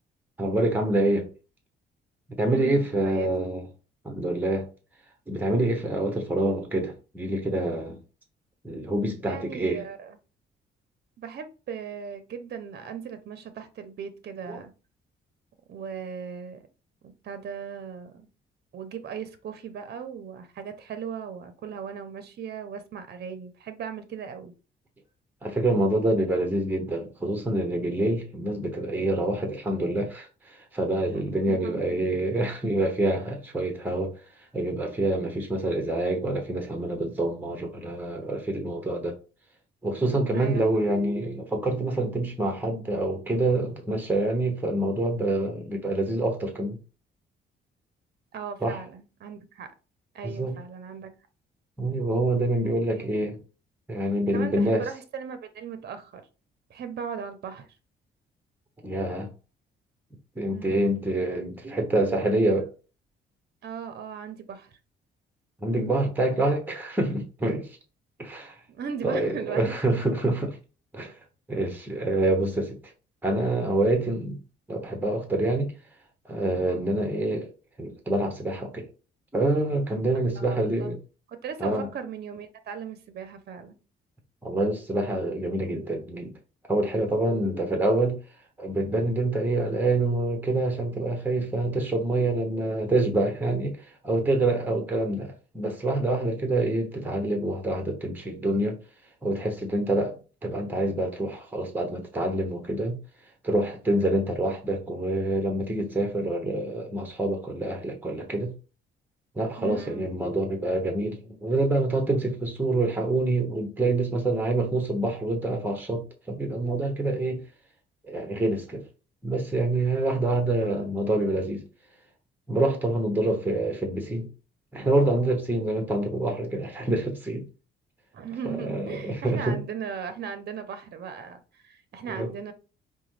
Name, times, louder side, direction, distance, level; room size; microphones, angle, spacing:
voice 1, 0.4-1.3 2.4-3.7 4.0-4.7 5.3-8.0 8.6-9.8 14.5-14.6 25.4-34.1 34.5-39.2 39.8-46.8 48.6-48.8 50.2-50.6 51.8-53.4 53.9-54.8 58.8-59.3 60.4-62.7 65.6-67.8 68.2-68.5 69.0-70.6 70.9-71.2 71.5-72.9 73.2-74.4 74.7-75.7 76.2-77.5 77.8-78.9 79.3-81.0 81.6-81.9 84.4-86.3 86.7-88.2 88.6-98.8 99.2-103.0 103.4-108.5 109.3-117.4 118.1-118.8 119.2-121.6 122.5-124.3 124.7-127.5 128.4-129.6 132.1-132.3, right 2 dB, 10° right, 1.1 m, -26 dB
voice 2, 2.4-3.3 9.2-10.2 11.2-14.7 15.7-16.6 17.0-18.3 18.7-24.5 31.1-31.2 31.5-32.1 40.3-40.6 48.3-49.7 50.1-51.1 52.6-53.1 54.3-56.2 56.7-57.7 60.5-60.9 63.6-64.7 68.7-69.8 80.4-80.9 81.4-83.8 109.6-110.1 120.6-120.9 128.1-132.5, right 7 dB, 55° right, 0.7 m, -38 dB
4.9 x 2.2 x 3.2 m
cardioid pair, 90°, 20 cm